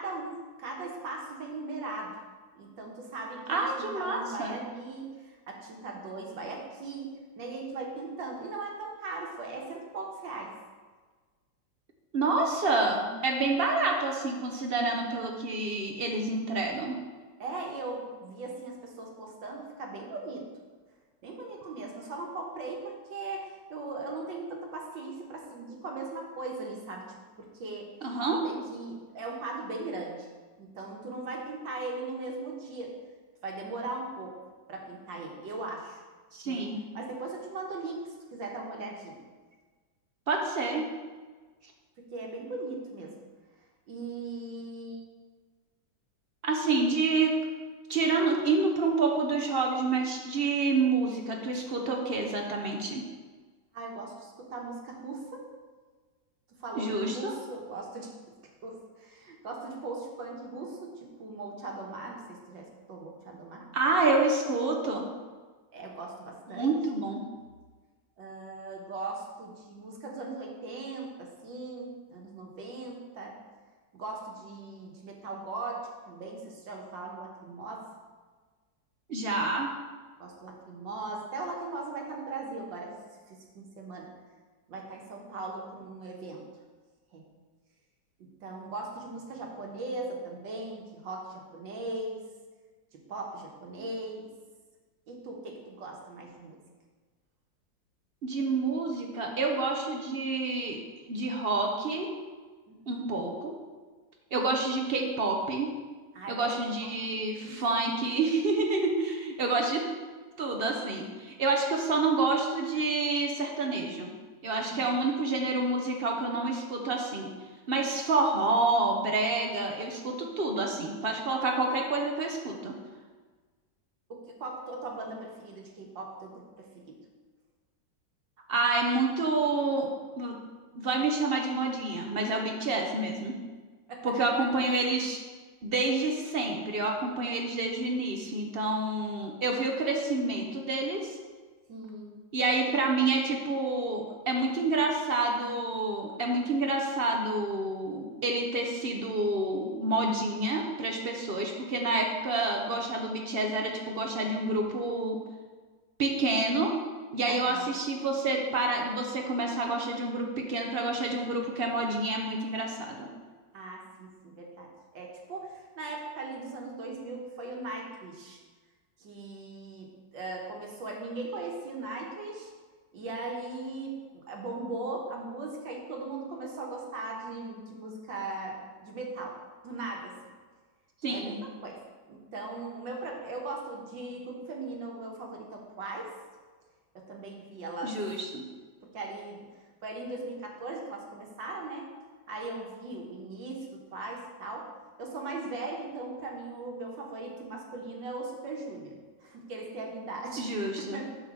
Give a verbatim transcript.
um, cada espaço vem numerado. Então, tu sabe que ah, que massa. vai ali, a tinta dois vai aqui, né? E aí tu vai pintando. E não é tão caro, foi é cento e poucos reais. Nossa, é bem barato, assim, considerando pelo que eles entregam. É, eu vi, assim, as pessoas postando, fica bem bonito. Bem bonito mesmo. Eu só não comprei porque eu, eu não tenho tanta paciência pra seguir com a mesma coisa ali, sabe? Tipo, porque uhum. é, que é um quadro bem grande. Então, tu não vai pintar ele no mesmo dia. Tu vai demorar um pouco pra pintar ele, eu acho. Sim. Mas depois eu te mando o link se tu quiser dar uma olhadinha. Pode ser. Porque é bem bonito mesmo. E... assim, de... tirando, indo para um pouco dos hobbies, mas de música, tu escuta o que exatamente? Ah, eu gosto de escutar música russa. Tu falou Justo. Russo, eu gosto de música russa. Gosto de post-punk russo, tipo Molchadomar, não sei se tu já escutou Molchadomar. Ah, eu escuto. É, eu gosto bastante. Muito bom. Uh, gosto de música dos anos oitenta, assim, anos noventa. Gosto de, de metal gótico também, se você já ouviu falar do Lacrimosa. Já. Gosto do Lacrimosa. Até o Lacrimosa vai estar no Brasil agora, esse fim de semana. Vai estar em São Paulo para um evento. Então, gosto de música japonesa também, de rock japonês, de pop japonês. E tu, o que, que tu gosta mais de música? De música, eu gosto de, de rock um pouco. Eu gosto de K-pop. Ai, eu gosto de funk. Eu gosto de tudo, assim. Eu acho que eu só não gosto de sertanejo. Eu acho que é o único gênero musical que eu não escuto assim. Mas forró, brega, eu escuto tudo, assim. Pode colocar qualquer coisa que eu escuto. O que, qual é a tua banda preferida de K-pop, teu grupo preferido? Ah, é muito... vai me chamar de modinha, mas é o B T S mesmo. Porque eu acompanho eles desde sempre, eu acompanho eles desde o início. Então, eu vi o crescimento deles. Sim. E aí, pra mim, é tipo... é muito engraçado... é muito engraçado ele ter sido modinha para as pessoas, porque na época gostar do B T S era tipo gostar de um grupo pequeno, e aí eu assisti você para você começar a gostar de um grupo pequeno para gostar de um grupo que é modinha, é muito engraçado. Ah, sim, sim, verdade. É tipo na época ali dos anos dois mil que foi o Nightwish, que uh, começou, ninguém conhecia o Nightwish, e aí bombou a música e todo mundo começou a gostar de, de música de metal, do nada, assim. Sim. É a mesma coisa. Então, meu, eu gosto de grupo feminino, o meu favorito é o Twice. Eu também vi elas. Justo. Porque ali, foi ali em dois mil e quatorze que elas começaram, né? Aí eu vi o início do Twice e tal. Eu sou mais velha, então pra mim o meu favorito masculino é o Super Junior. Porque eles têm a minha idade. Justo.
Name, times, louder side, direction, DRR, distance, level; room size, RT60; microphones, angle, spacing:
voice 1, 0.0-2.2 2.5-10.5 17.4-20.5 21.2-27.9 28.4-30.3 30.6-32.9 33.4-34.4 34.7-36.0 36.5-36.7 36.9-39.2 42.1-43.2 43.9-45.0 53.7-55.4 56.6-58.1 58.6-63.6 65.7-66.7 68.2-73.4 73.9-77.8 80.2-82.9 83.3-84.1 84.7-86.5 87.1-87.3 88.2-92.2 92.9-94.3 95.1-96.6 102.7-103.0 106.2-106.5 107.0-107.7 114.6-114.9 124.1-127.0 133.9-134.1 141.7-142.1 157.3-157.7 163.5-168.4 169.0-172.5 172.9-179.4 179.6-180.2 181.1-181.8 182.1-186.1 187.0-188.0 188.8-189.5 189.8-191.9 192.3-194.7 195.0-201.1, right 3 dB, 85° right, 0 dB, 1.9 m, -39 dB
voice 2, 3.5-4.6 12.1-17.0 28.0-28.4 36.3-36.8 40.3-40.9 46.4-47.3 47.9-53.0 56.7-57.3 63.7-65.1 66.5-67.2 79.1-79.7 98.2-100.8 101.1-102.1 102.9-103.5 104.3-105.7 106.3-109.8 110.4-114.1 114.4-117.3 117.7-122.7 128.5-129.9 130.2-130.3 130.7-133.4 134.0-135.2 135.6-141.2 142.3-155.2 156.0-156.8 157.1-163.1 181.0-181.4 187.8-188.5 200.4-201.0, right 3 dB, 50° right, 2 dB, 0.7 m, -28 dB
7.9 x 3.9 x 6.1 m, 1.4 s
omnidirectional pair, 2.0 m